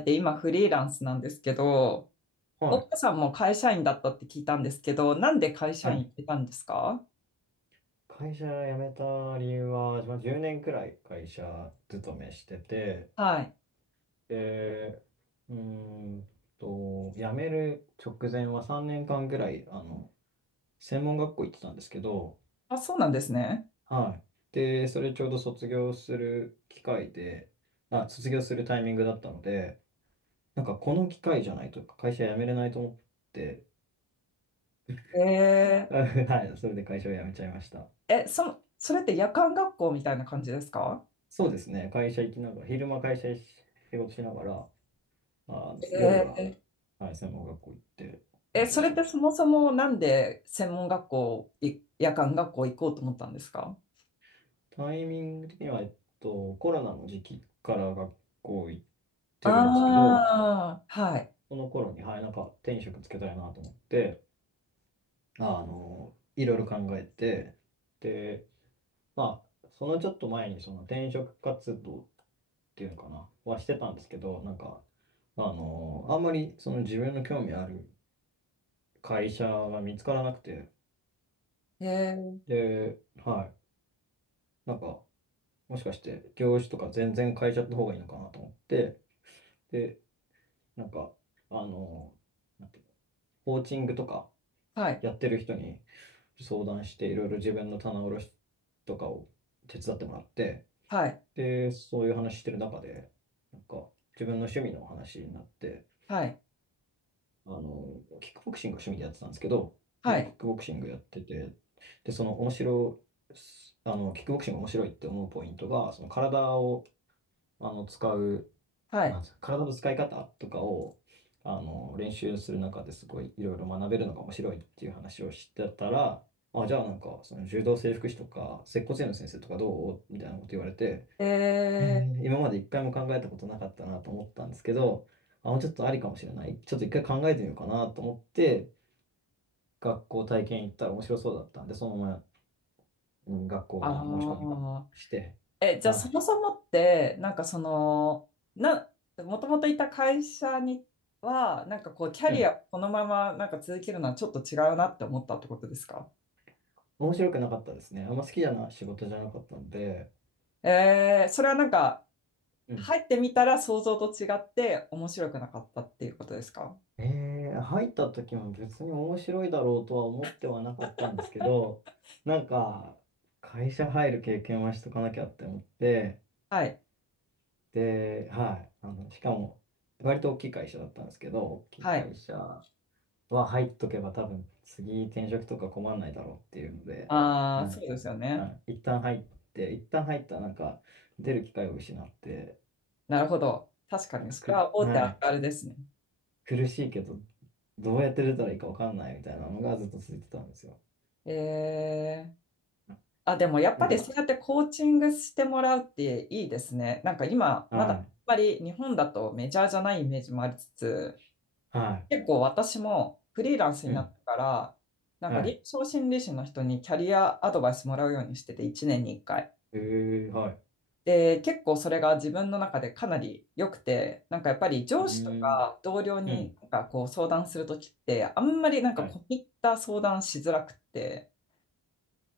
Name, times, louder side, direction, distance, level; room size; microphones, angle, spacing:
voice 1, 0.0-2.0 2.7-7.0 13.2-13.5 22.7-23.6 35.1-35.9 38.1-38.5 38.8-41.0 45.9-46.5 48.5-51.7 52.0-53.7 59.4-61.2 81.8-82.4 94.8-95.0 100.9-101.1 106.1-106.3 110.0-110.3 118.9-119.2 131.2-132.0 143.8-144.8 145.6-148.2 148.6-148.8 149.2-150.8 151.2-156.0 160.6-162.0 162.8-166.7 171.0-171.1 171.4-171.5 176.5-176.7 181.8-182.1 187.1-188.4 193.1-193.6 193.9-195.7 201.3-202.3 203.3-207.9 208.3-210.5 210.8-211.1 212.1-213.1 213.4-214.7 215.2-219.4 221.1-227.8 228.1-229.1 229.6-230.7 230.9-231.2, left 3 dB, 10° left, 0.4 m, -27 dB
voice 2, 8.1-13.0 14.3-15.0 15.5-16.2 16.6-20.0 20.8-22.3 23.9-24.2 24.5-26.5 26.8-27.4 27.9-29.7 30.6-32.9 33.3-33.6 34.9-35.2 35.6-37.8 41.3-43.4 43.9-44.6 45.5-46.4 47.0-48.1 54.8-55.9 56.2-57.4 57.6-58.1 58.4-58.8 59.4-60.2 61.5-64.1 65.4-66.1 66.4-67.4 68.0-68.4 69.2-69.4 69.8-72.0 72.8-74.8 75.4-77.8 79.0-80.6 82.5-83.5 84.7-84.9 85.7-88.9 89.3-89.4 89.7-89.9 90.8-91.1 91.5-92.1 93.5-94.2 95.0-96.1 96.4-98.2 98.9-99.2 99.7-100.6 101.4-103.0 103.7-103.9 104.2-105.8 107.5-109.7 110.1-111.5 111.8-112.9 113.3-116.8 117.6-118.4 119.1-120.9 121.4-126.2 126.5-131.0 131.8-135.0 135.4-138.6 139.8-142.2 143.3-144.4 145.0-145.3 145.8-146.0 152.3-152.4 157.0-160.0 162.7-162.9 167.0-171.7 172.3-172.9 173.4-176.1 177.7-179.5 180.0-181.6 182.0-182.6 183.3-184.4 184.8-187.1 187.6-187.8 188.4-188.5 188.8-189.2 189.5-192.4 194.5-194.6 194.8-195.1 196.5-197.2 197.8-200.7 203.9-204.0 207.7-208.0 211.7-212.0 213.9-214.0 215.3-215.5 219.7-220.5 225.0-225.6 226.3-226.4 229.0-229.1, right 1 dB, 20° right, 0.8 m, -32 dB
2.8 x 2.2 x 2.5 m
wide cardioid pair, 60°, 48 cm